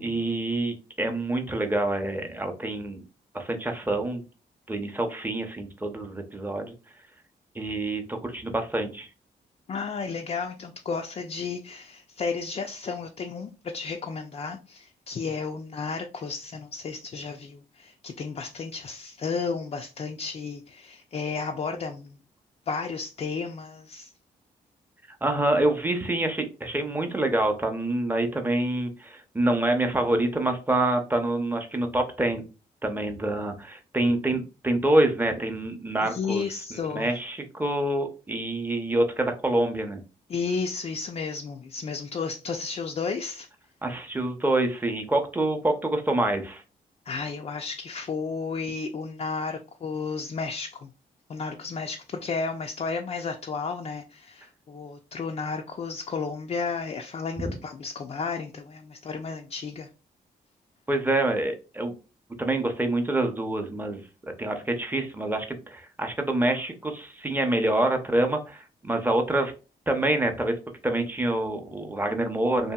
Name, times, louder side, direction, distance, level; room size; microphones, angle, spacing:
voice 1, 0.0-3.0 3.3-4.2 4.7-6.7 7.5-9.1 25.2-32.5 32.8-36.4 36.7-40.0 43.8-46.6 60.9-61.9 62.4-64.0 64.4-69.5 69.9-70.5 70.8-72.7, right 1 dB, 10° right, 0.6 m, -26 dB
voice 2, 9.7-22.2 22.7-24.1 36.0-37.1 40.3-43.5 47.1-50.9 51.3-59.9, left 5 dB, 40° left, 0.4 m, -33 dB
2.7 x 2.5 x 2.2 m
cardioid pair, 65°, 16 cm